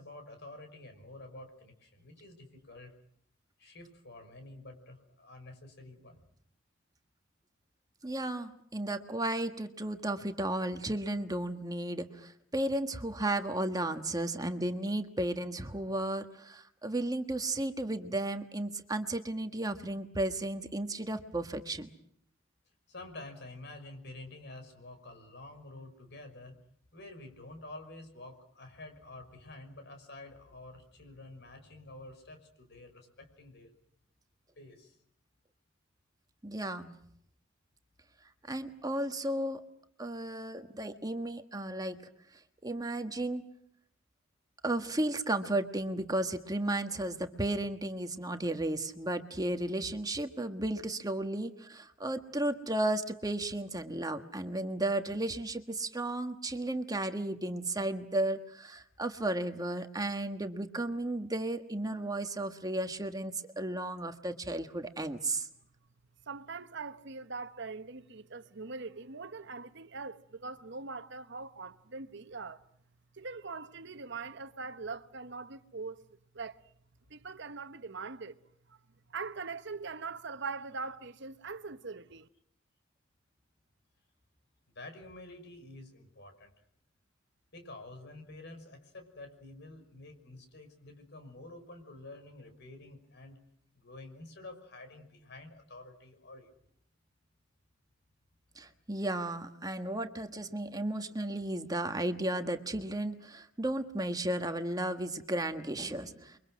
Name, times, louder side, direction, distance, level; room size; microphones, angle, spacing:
voice 1, 0.0-2.9 3.6-6.2 22.9-26.5 26.9-33.7 34.6-35.0 38.5-38.6 84.7-86.5 87.5-93.4 93.7-96.5, left 2 dB, 60° left, 5.9 m, -49 dB
voice 2, 8.0-21.9 36.4-36.9 38.5-39.6 40.0-42.0 42.6-43.4 44.6-65.5 98.6-106.4, right 1 dB, 20° right, 1.4 m, -34 dB
voice 3, 66.3-72.6 73.1-76.0 76.3-76.6 77.1-78.4 78.7-78.8 79.1-82.3, right 4 dB, 60° right, 1.2 m, -42 dB
30.0 x 24.0 x 6.2 m
head